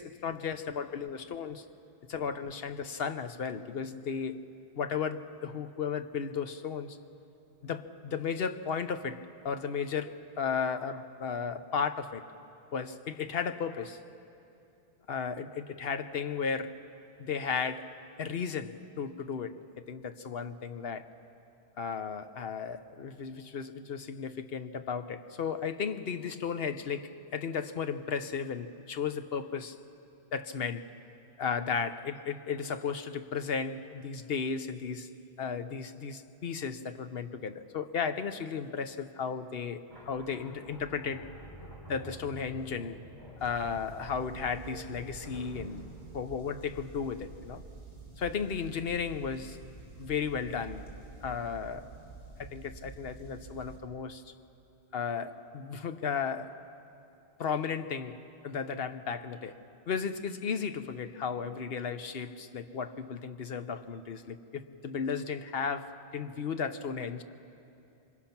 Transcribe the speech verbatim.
it's not just about building the stones, it's about understanding the sun as well, because they, whatever, who, whoever built those stones, the, the major point of it, or the major uh, uh, part of it, was it, it had a purpose. Uh, it, it, it had a thing where they had a reason to, to do it. I think that's the one thing that uh, uh, which, which was which was significant about it. So I think the, the Stonehenge, like, I think that's more impressive and shows the purpose that's meant. Uh, that it, it, it is supposed to represent these days and these uh, these these pieces that were meant together. So yeah, I think it's really impressive how they how they inter- interpreted the, the Stonehenge, and uh, how it had this legacy and wh- wh- what they could do with it, you know. So I think the engineering was very well done. Uh, I think it's I think I think that's one of the most uh, uh, prominent thing that, that happened back in the day. Because it's it's easy to forget how everyday life shapes like what people think deserve documentaries. Like if the builders didn't have didn't view that Stonehenge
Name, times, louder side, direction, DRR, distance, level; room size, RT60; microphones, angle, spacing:
voice 1, 0.0-1.7 2.1-4.5 4.8-7.0 7.6-12.2 12.7-14.1 15.1-16.8 17.2-21.1 21.8-29.8 30.3-30.9 31.4-35.1 35.4-41.3 41.9-43.1 43.4-45.9 46.1-47.6 48.2-49.6 50.0-50.9 51.2-51.9 52.4-54.3 54.9-56.5 57.4-59.6 59.9-67.2, left 6 dB, 70° left, 10 dB, 1.1 m, -35 dB
sound 1, 39.9-47.3, equal, 20° left, 5.6 m, -49 dB
sound 2, 43.4-53.8, right 3 dB, 40° left, 3.0 m, -48 dB
27.0 x 24.5 x 5.9 m, 2.7 s
omnidirectional pair, 1.0 m